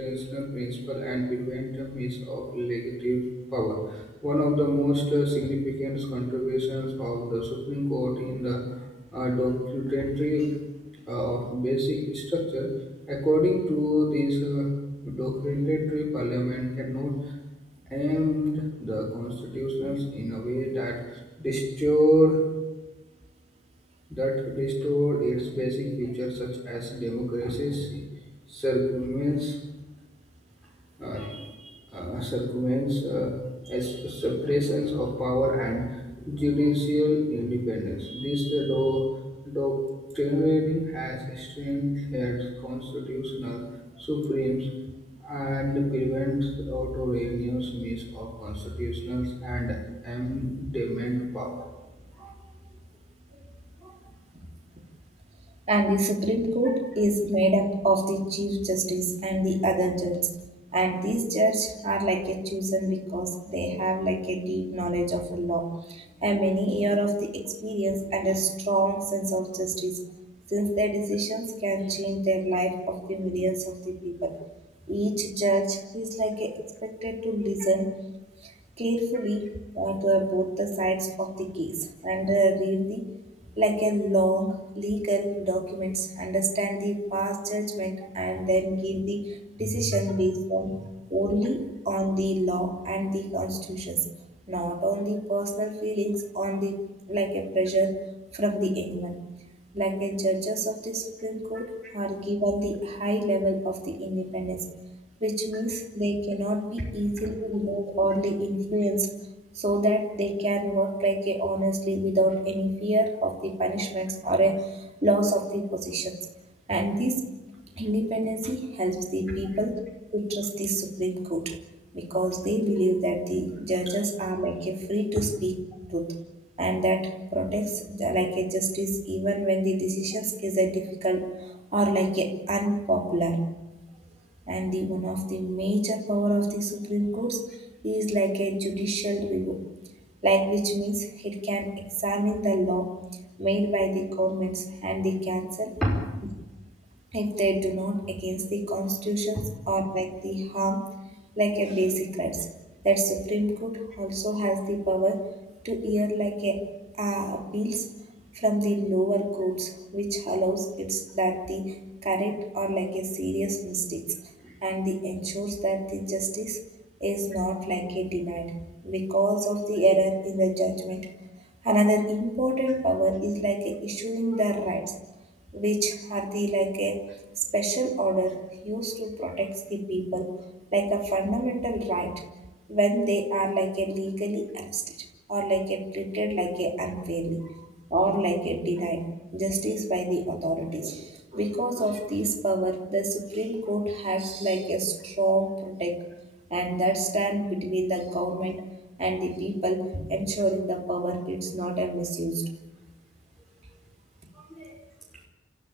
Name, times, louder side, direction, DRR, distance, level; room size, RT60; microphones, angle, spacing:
voice 1, 0.0-3.2 3.5-8.9 9.1-10.5 11.1-12.7 13.1-14.7 15.0-17.3 17.9-22.4 24.1-28.0 28.5-29.6 31.0-33.3 33.6-39.1 39.4-39.8 40.1-43.6 44.0-44.7 45.2-49.8 50.0-51.7 52.1-52.3 53.8-54.0 145.8-146.0 164.4-164.5 204.3-204.7, equal, ahead, -3 dB, 5.4 m, -27 dB
voice 2, 55.7-60.3 60.7-70.0 70.5-74.4 74.9-77.9 78.4-78.5 78.8-83.1 83.6-90.8 91.1-94.0 94.5-96.8 97.1-97.9 98.3-99.2 99.7-101.6 101.9-104.7 105.2-109.1 109.5-116.2 116.7-117.2 117.8-119.8 120.1-121.6 121.9-125.6 125.9-126.1 126.6-133.4 134.5-137.5 137.8-139.6 140.2-143.0 143.4-145.7 147.1-150.9 151.4-152.5 152.8-155.2 155.6-156.7 157.0-157.9 158.3-164.1 164.6-166.6 167.0-168.5 168.8-171.1 171.6-174.9 175.5-177.0 177.5-180.3 180.7-182.2 182.7-184.9 185.3-187.4 187.9-189.0 189.3-196.0 196.5-198.6 199.0-202.4, right 1 dB, 30° right, 2 dB, 3.2 m, -27 dB
29.0 x 15.0 x 8.8 m, 1.1 s
head